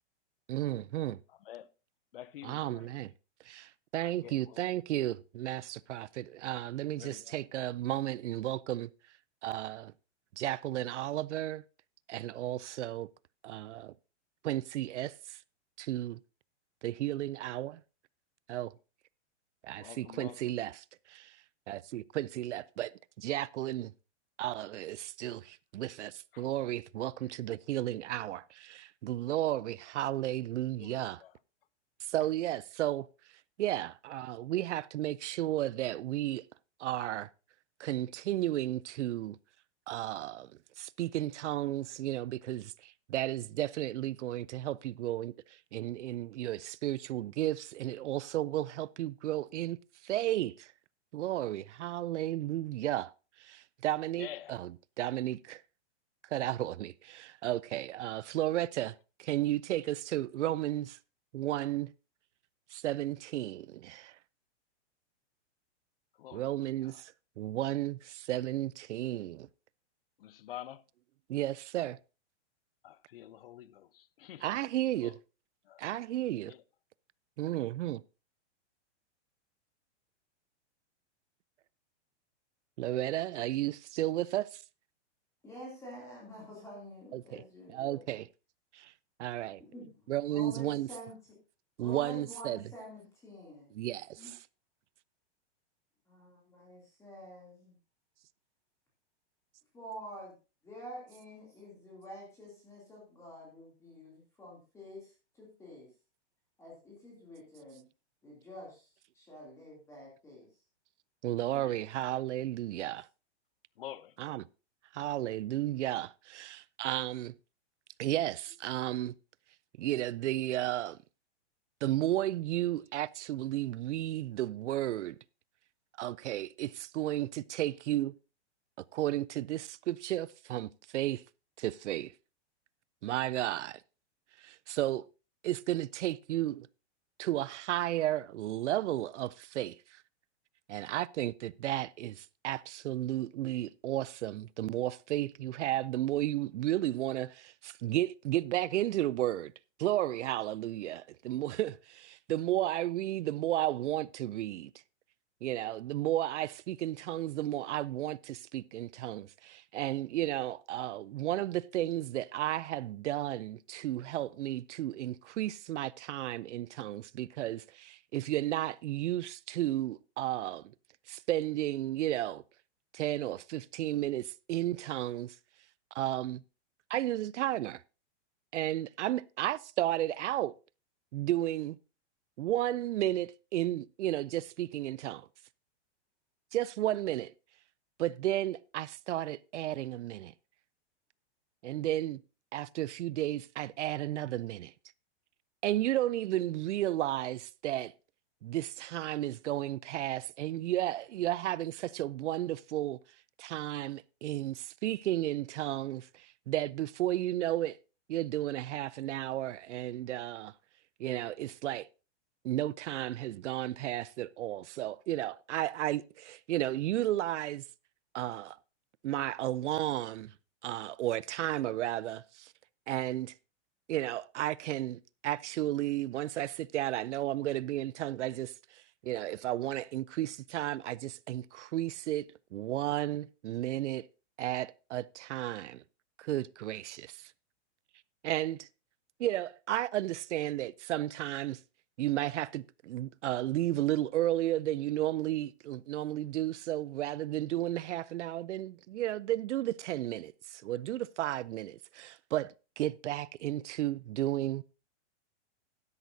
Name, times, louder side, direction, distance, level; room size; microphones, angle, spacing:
voice 1, 0.5-1.2 2.4-3.1 3.5-8.9 9.4-9.9 10.4-11.6 12.1-13.1 13.4-13.9 14.4-15.4 15.8-16.2 16.8-17.8 18.5-18.7 19.6-21.4 21.7-22.9 23.2-23.9 24.4-31.2 32.0-33.1 33.6-36.4 36.8-37.3 37.8-39.4 39.9-40.5 40.8-50.7 51.1-53.1 53.4-55.6 56.3-61.0 61.3-61.9 62.7-64.2 66.3-69.5 71.3-72.0 74.4-75.2 75.8-76.5 77.4-78.0 82.8-84.6 87.1-87.4 87.7-88.3 88.7-88.9 89.2-89.6 90.1-90.9 91.8-92.6 93.7-94.4 111.2-113.1 114.2-114.5 114.9-117.3 118.0-119.1 119.8-121.0 121.8-125.2 126.0-128.2 128.9-131.2 131.6-132.1 133.0-133.8 134.4-135.1 135.4-136.7 137.2-140.0 140.7-149.5 149.8-154.7 155.4-170.7 171.1-172.4 172.9-175.3 175.9-176.4 176.9-177.8 178.5-180.5 181.1-181.8 182.4-185.3 186.5-187.3 188.0-190.3 191.6-192.2 192.5-194.7 195.6-197.9 198.4-203.0 203.4-207.8 208.1-210.5 211.0-211.9 212.4-217.6 218.1-218.6 219.0-220.3 220.6-222.5 222.9-223.3 223.9-234.0 234.4-235.8 236.2-237.3 238.2-238.7 239.2-241.6 242.0-254.6, right 14 dB, 80° right, 0.5 m, -33 dB
voice 2, 2.1-2.9 4.2-4.6 7.0-7.3 19.7-20.6 26.3-26.4 30.8-31.3 54.2-54.5 66.2-66.5 66.8-67.0 70.2-70.8 72.8-74.5 75.0-75.2 75.7-75.8 76.5-76.6 113.8-114.1, left 12 dB, 50° left, 0.6 m, -47 dB
voice 3, 85.4-88.0 89.7-89.9 90.3-91.4 91.8-93.7 94.2-94.3 96.1-97.8 99.7-100.3 100.6-105.9 106.6-107.8 108.2-110.5 111.5-111.8, equal, 10° left, 2.7 m, -48 dB
12.5 x 11.0 x 2.7 m
hypercardioid pair, 170°, 35 cm